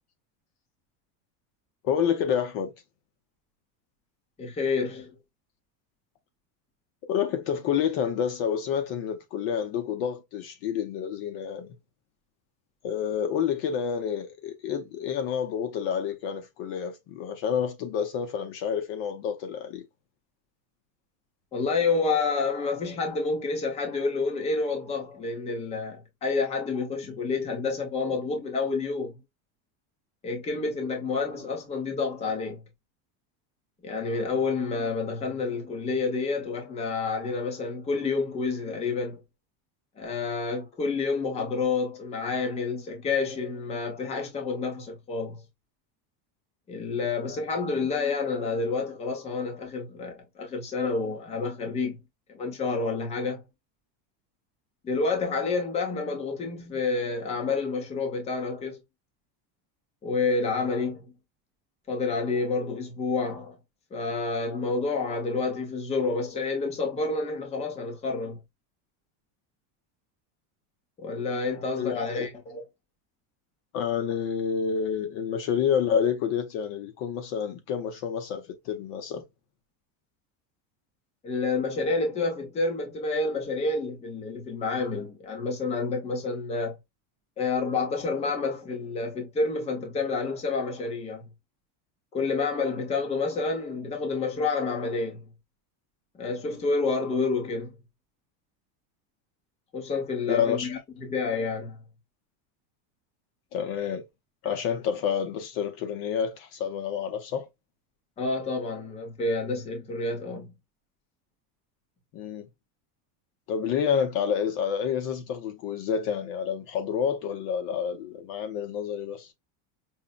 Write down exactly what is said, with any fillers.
بقول لك كده يا احمد. بخير. بقول لك انت في كليه هندسه وسمعت ان الكليه عندكم ضغط شديد ابن لذينه يعني. أه قول لي كده يعني ايه إيه انواع الضغوط اللي عليك يعني في الكليه، عشان انا في طب اسنان فانا مش عارف ايه نوع الضغط اللي عليك. والله هو ما فيش حد ممكن يسأل حد يقول له يقول له ايه هو الضغط، لأن ال- أي حد بيخش كلية هندسة فهو مضغوط من أول يوم. هي كلمة إنك مهندس أصلا دي ضغط عليك. يعني من أول ما ما دخلنا الكلية ديت وإحنا علينا مثلا كل يوم كويز تقريبا. آه كل يوم محاضرات معامل سكاشن، ما بتلحقش تاخد نفسك خالص. ال- بس الحمد لله يعني أنا دلوقتي خلاص أهو، أنا في آخر في آخر سنة وهبقى خريج كمان شهر ولا حاجة. دلوقتي حاليا بقى احنا مضغوطين في أعمال المشروع بتاعنا وكده، والعملي فاضل عليه برضو أسبوع. فالموضوع دلوقتي في الذروة، بس اللي مصبرنا إن احنا خلاص هنتخرج. ولا أنت قصدك على إيه؟ يعني المشاريع اللي عليكم ديت يعني بيكون مثلا كام مشروع مثلا في الترم مثلا؟ المشاريع اللي بتبقى في الترم بتبقى هي المشاريع اللي في اللي في المعامل. يعني مثلا عندك مثلا آه، أربعتاشر معمل في ال- في الترم، فأنت بتعمل عليهم سبع مشاريع. كل معمل بتاخده مثلا بتاخد المشروع على معملين، سوفت وير وهارد وير وكده. خصوصا في ال- في يعني مش المجال بتاعي يعني. تمام، عشان انت في هندسه الالكترونيات حسب ما انا بعرف صح؟ اه طبعا في هندسة الكترونيات اه. مم. طب ليه يعني انت على إز... على اي اساس بتاخدوا الكويزات، يعني على محاضرات ولا على المعامل النظري بس؟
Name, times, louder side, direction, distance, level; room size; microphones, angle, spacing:
voice 1, 1.8-2.7 7.0-11.7 12.8-19.8 71.8-72.2 73.7-79.2 100.3-100.7 103.5-104.0 104.4-107.5 112.1-112.5 113.5-119.3, left 8 dB, 50° left, 0.7 m, -29 dB
voice 2, 4.4-5.2 21.5-29.1 30.2-32.6 33.8-39.2 40.0-45.4 46.7-52.0 52.3-53.4 54.8-58.8 60.0-61.0 61.9-63.6 63.9-68.4 71.0-72.6 81.2-86.8 87.4-91.3 92.1-95.3 96.1-97.7 99.7-101.8 108.2-110.5, left 4 dB, 15° left, 0.7 m, -29 dB
5.4 x 2.0 x 2.3 m
cardioid pair, 160°, 48 cm